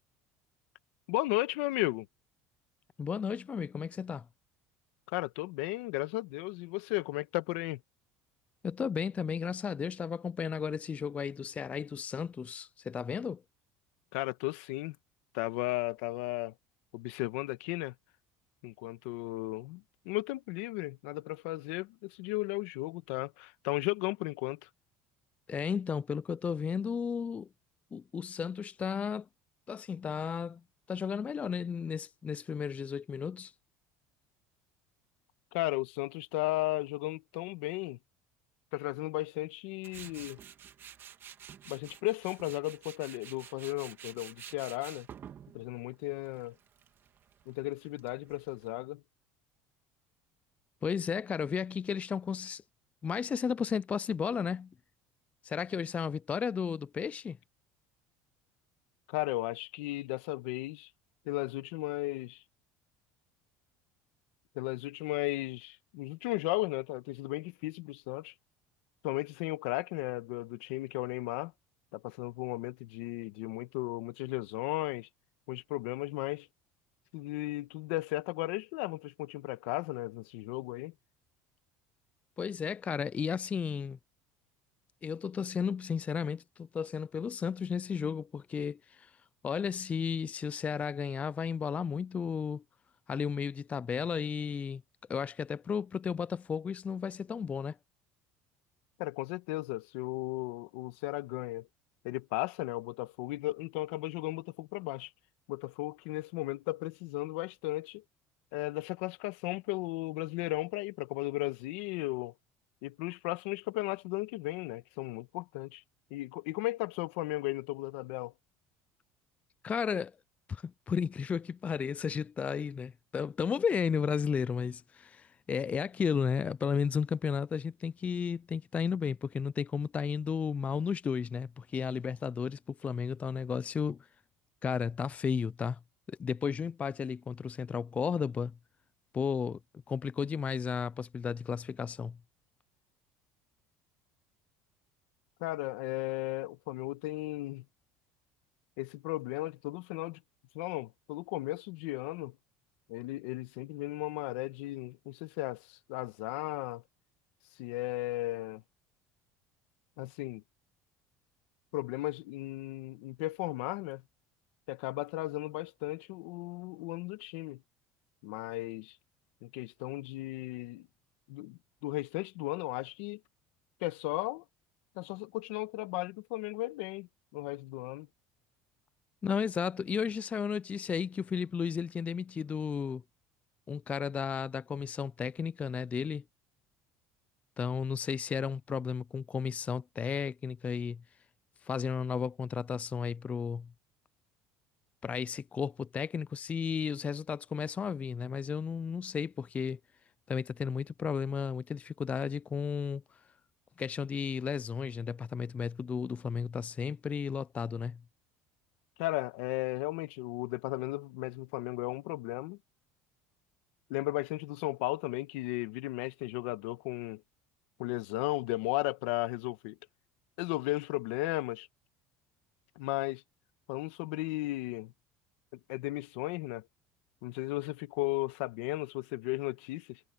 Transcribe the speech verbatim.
Boa noite, meu amigo. Boa noite, meu amigo. Como é que você tá? Cara, tô bem, graças a Deus. E você, como é que tá por aí? Eu tô bem também, graças a Deus. Estava acompanhando agora esse jogo aí do Ceará e do Santos. Você tá vendo? Cara, tô sim. Tava, tava observando aqui, né? Enquanto no meu tempo livre, nada pra fazer, decidi olhar o jogo, tá? Tá um jogão por enquanto. É, então, pelo que eu tô vendo, o, o Santos tá, tá assim, tá, tá jogando melhor, né? Nesse, nesses primeiros dezoito minutos. Cara, o Santos tá jogando tão bem, tá trazendo bastante, bastante pressão pra zaga do Fortaleza, do Fortaleza, não, perdão, do Ceará, né? Trazendo muita, muita agressividade pra essa zaga. Pois é, cara, eu vi aqui que eles estão com s- mais sessenta por cento de posse de bola, né? Será que hoje sai uma vitória do, do Peixe? Cara, eu acho que dessa vez, pelas últimas, pelas últimas, nos últimos jogos, né, tá, tem sido bem difícil pro Santos, principalmente sem o craque, né, do, do time, que é o Neymar, tá passando por um momento de, de muito, muitas lesões, muitos problemas, mas se tudo der certo, agora eles levam três pontinhos pra casa, né, nesse jogo aí. Pois é, cara, e assim, eu tô torcendo, sinceramente, tô torcendo pelo Santos nesse jogo, porque olha, se, se o Ceará ganhar, vai embolar muito ali o meio de tabela e eu acho que até pro, pro teu Botafogo isso não vai ser tão bom, né? Cara, com certeza, se o, o Ceará ganha, ele passa, né, o Botafogo, então então acaba jogando o Botafogo para baixo. Botafogo que nesse momento está precisando bastante é, dessa classificação pelo Brasileirão para ir para a Copa do Brasil e para os próximos campeonatos do ano que vem, né, que são muito importantes. E, co- e como é que tá o seu Flamengo aí no topo da tabela? Cara, por incrível que pareça, a gente tá aí, né? Tam- Tamo bem aí no brasileiro, mas é, é aquilo, né? Pelo menos um campeonato a gente tem que tem que tá indo bem, porque não tem como tá indo mal nos dois, né? Porque a Libertadores pro Flamengo tá um negócio, cara, tá feio, tá? Depois de um empate ali contra o Central Córdoba, pô, complicou demais a possibilidade de classificação. Cara, é, o Flamengo tem esse problema que todo final de, final não, todo começo de ano Ele, ele sempre vem numa maré de, não sei se é az- azar, se é, assim, problemas em, em performar, né? Que acaba atrasando bastante o, o ano do time. Mas em questão de, do, do restante do ano, eu acho que é só, é só continuar o trabalho que o Flamengo vai bem no resto do ano. Não, exato. E hoje saiu a notícia aí que o Felipe Luiz ele tinha demitido um cara da, da comissão técnica, né, dele. Então, não sei se era um problema com comissão técnica e fazendo uma nova contratação aí pro, para esse corpo técnico, se os resultados começam a vir, né? Mas eu não, não sei, porque também tá tendo muito problema, muita dificuldade com, com questão de lesões, né? O departamento médico do, do Flamengo tá sempre lotado, né? Cara, é, realmente, o departamento médico do Flamengo é um problema. Lembra bastante do São Paulo também, que vira e mexe tem jogador com com lesão, demora para resolver, resolver os problemas. Mas falando sobre é, demissões, né? Não sei se você ficou sabendo, se você viu as notícias.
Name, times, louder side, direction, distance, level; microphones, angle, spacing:
voice 1, 1.1-2.1 5.1-7.8 14.1-14.9 15.3-16.5 16.9-17.9 18.6-24.7 35.5-38.0 38.7-40.4 41.6-45.1 45.5-46.5 47.5-49.0 59.1-60.9 61.2-62.4 64.5-68.3 69.0-71.5 71.9-75.1 75.5-76.5 77.1-80.9 99.0-101.7 102.0-105.1 105.5-108.0 108.5-112.3 112.8-115.8 116.1-118.3 145.4-147.6 148.8-150.2 150.5-152.3 152.9-156.8 157.6-158.6 160.0-160.4 161.7-164.0 164.7-167.6 168.2-168.9 169.4-170.9 171.3-173.2 173.8-174.4 174.9-177.1 177.3-178.1 209.0-212.6 213.9-217.2 217.8-219.8 220.4-221.7 222.7-223.2 223.7-224.9 225.7-226.7 227.2-230.0, left 19 dB, 90° left, 1.4 m, -35 dB
voice 2, 3.0-4.3 8.6-13.4 25.5-27.5 27.9-29.3 29.7-30.6 30.9-33.5 50.8-52.6 53.0-54.7 55.4-57.4 82.4-84.0 85.0-89.1 89.4-92.6 93.1-94.8 95.1-97.8 119.6-120.1 120.5-134.1 134.6-135.8 136.1-138.6 139.1-139.6 139.9-142.2 179.2-183.0 183.7-186.2 187.6-191.0 191.6-193.7 195.0-199.8 200.3-203.0 203.8-208.0, left 6 dB, 20° left, 0.3 m, -33 dB
Tools, 39.8-48.7, right 8 dB, 35° right, 2.1 m, -51 dB
cardioid pair, 135°, 6 cm